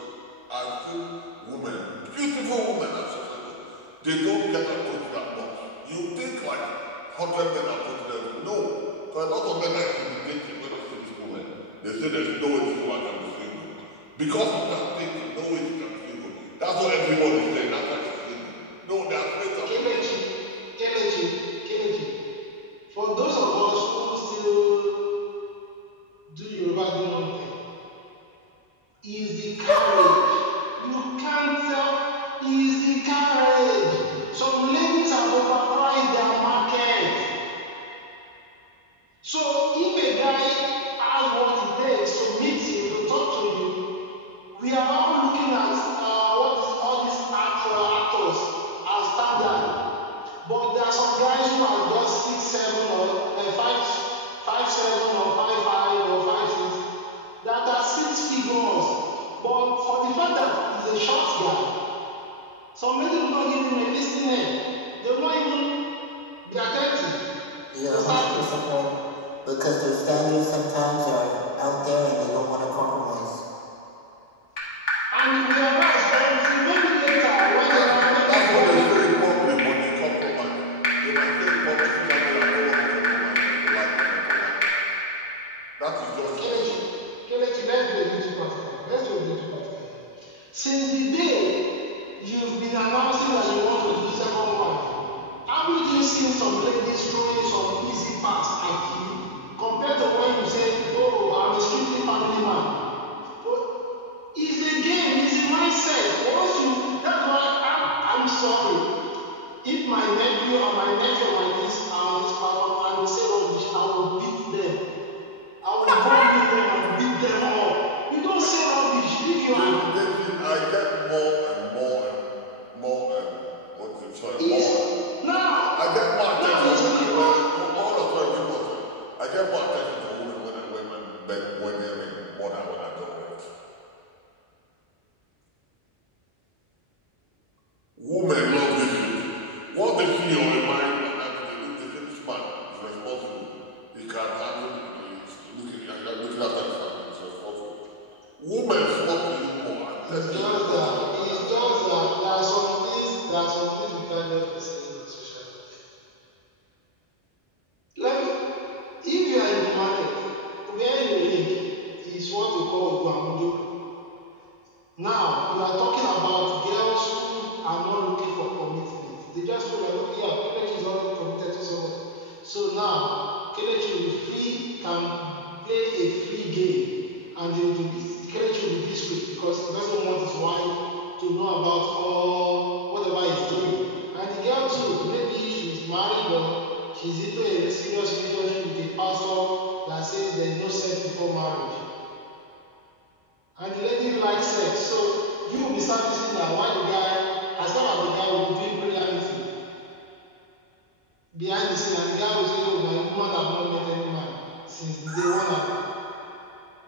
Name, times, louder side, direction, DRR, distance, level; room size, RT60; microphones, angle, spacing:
voice 1, 0.5-1.0 1.4-6.6 7.1-8.7 9.1-11.4 11.8-13.7 14.2-16.3 16.6-18.5 18.8-19.9 77.7-80.5 81.0-84.6 85.8-86.7 119.5-122.3 122.7-123.4 123.7-124.9 125.8-128.8 129.2-133.5 138.0-139.1 139.4-142.4 142.7-143.4 143.9-147.7 148.4-151.7 152.0-152.1 205.1-205.5, equal, 25° right, -6 dB, 1.6 m, -27 dB
voice 2, 19.7-20.2 20.8-21.4 21.6-22.1 22.9-24.9 26.3-27.5 29.0-30.4 30.8-31.9 32.4-37.3 39.2-40.6 41.0-43.7 44.5-48.5 48.8-49.8 50.4-54.0 54.4-56.8 57.4-58.9 59.2-61.7 62.7-64.5 65.0-65.7 66.4-67.3 67.9-68.5 75.1-78.9 86.4-86.8 87.3-89.9 90.2-91.5 92.2-103.6 104.3-108.9 109.6-114.8 115.6-117.7 118.1-119.7 124.4-124.7 125.2-125.7 126.4-127.4 150.0-155.8 158.0-158.3 159.0-160.1 160.7-161.6 162.0-163.5 165.0-173.1 173.5-176.8 177.3-180.7 181.2-182.6 182.9-183.8 184.1-186.5 186.9-191.8 193.6-195.1 195.5-197.2 197.5-199.4 201.3-204.3 204.7-205.6, equal, 45° right, -7 dB, 1.6 m, -24 dB
voice 3, 29.7-30.1 67.7-69.0 69.5-73.4 115.8-116.3, left 1 dB, 40° left, -6 dB, 1.6 m, -22 dB
sound 1, 74.6-74.7 74.9-75.0 75.2-75.3 75.5-75.6 75.8-75.9 76.1-76.2 76.4-76.5 76.8-76.9 77.1-84.3 84.6-84.7, equal, 75° left, 1.7 m, -24 dB
9.7 x 8.8 x 3.6 m, 3.0 s
omnidirectional pair, 1.2 m